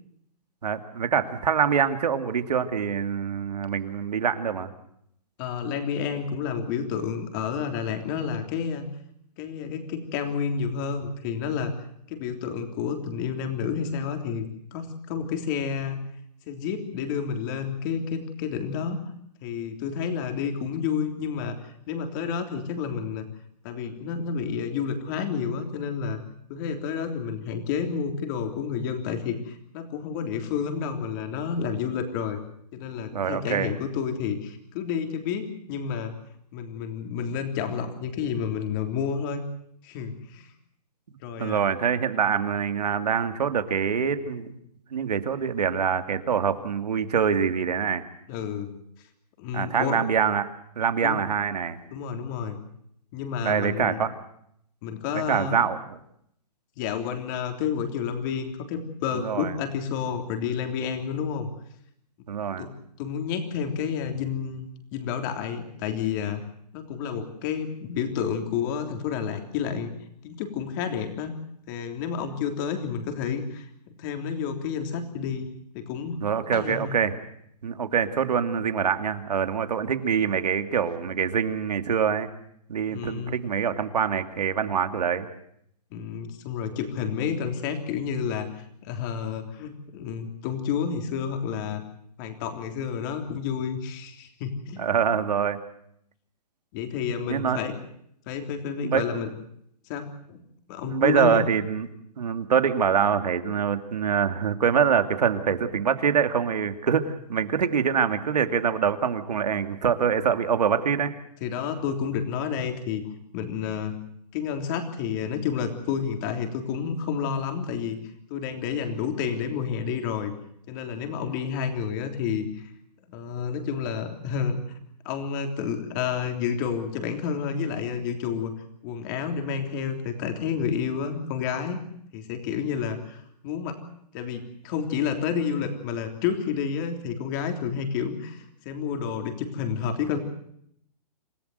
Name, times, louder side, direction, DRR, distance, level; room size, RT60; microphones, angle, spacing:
voice 1, 0.6-4.7 33.1-33.7 41.4-44.5 44.9-48.0 49.5-50.5 50.8-51.8 53.4-54.1 55.1-55.8 59.1-59.5 62.3-62.7 76.2-77.2 77.6-82.3 82.7-85.3 94.8-95.6 97.3-97.6 98.8-99.0 100.8-101.9 102.2-111.1, right 7 dB, 70° right, 9 dB, 2.5 m, -25 dB
voice 2, 5.4-8.9 9.4-11.7 12.1-14.5 14.7-16.0 16.5-19.0 19.4-23.3 23.6-26.2 26.5-32.4 32.7-36.1 36.5-39.5 39.8-40.5 41.2-41.6 48.3-48.7 49.4-50.1 51.0-51.2 51.9-52.6 53.1-54.0 54.8-55.6 56.8-61.5 62.6-62.7 63.0-66.4 66.7-69.9 70.2-71.4 71.7-75.5 75.7-77.1 82.9-83.4 85.9-91.8 92.2-95.0 96.7-97.8 98.3-99.3 99.9-100.4 100.7-101.4 111.4-113.0 113.3-114.0 114.3-118.0 118.3-120.3 120.7-122.7 123.1-124.6 125.1-128.5 128.8-131.8 132.1-133.8 134.1-140.2, left 7 dB, 30° left, 6 dB, 3.4 m, -30 dB
27.5 x 15.5 x 8.0 m, 0.71 s
hypercardioid pair, 160°, 21 cm